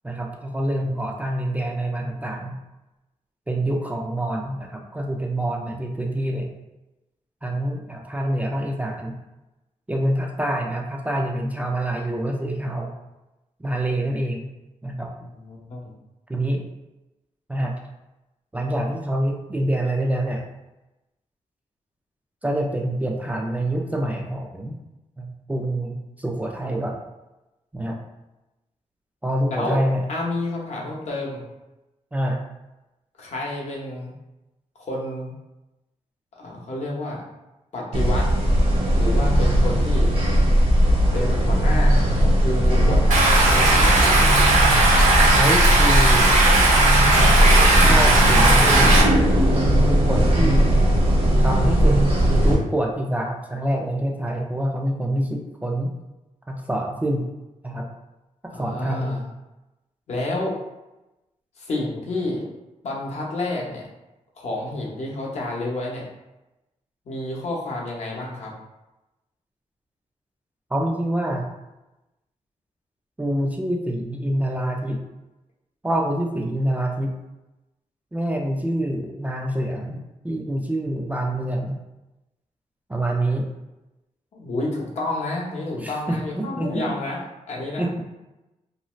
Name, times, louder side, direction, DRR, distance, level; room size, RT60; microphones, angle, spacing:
voice 1, 0.0-2.6 3.5-6.5 7.4-9.2 9.9-12.9 13.6-14.4 14.8-15.1 16.3-16.6 17.5-17.7 18.5-20.5 22.4-24.8 25.2-27.0 27.7-28.0 29.2-30.0 32.1-32.4 45.3-46.3 47.8-49.2 49.8-50.7 51.4-52.0 52.4-55.9 56.5-57.3 57.6-57.9 58.4-59.2 70.7-71.5 73.2-75.0 75.8-77.1 78.1-80.0 80.2-81.8 82.9-83.5 85.8-86.8 87.8-88.0, right 1 dB, 10° right, 0 dB, 0.3 m, -26 dB
voice 2, 15.2-15.9 29.5-31.4 33.2-34.1 34.8-35.3 36.4-37.2 37.7-38.3 38.9-40.1 41.1-44.1 58.5-59.2 60.1-60.6 61.6-62.5 62.8-63.8 64.4-66.1 67.1-68.5 84.3-87.2 87.5-87.9, left 2 dB, 65° left, -3 dB, 0.8 m, -29 dB
sound 1, 37.9-52.5, equal, 50° right, 0.7 m, -18 dB
Stream, 43.1-49.0, right 2 dB, 80° right, 0.8 m, -18 dB
2.6 x 2.3 x 3.0 m, 0.99 s
wide cardioid pair, 125°, 12 cm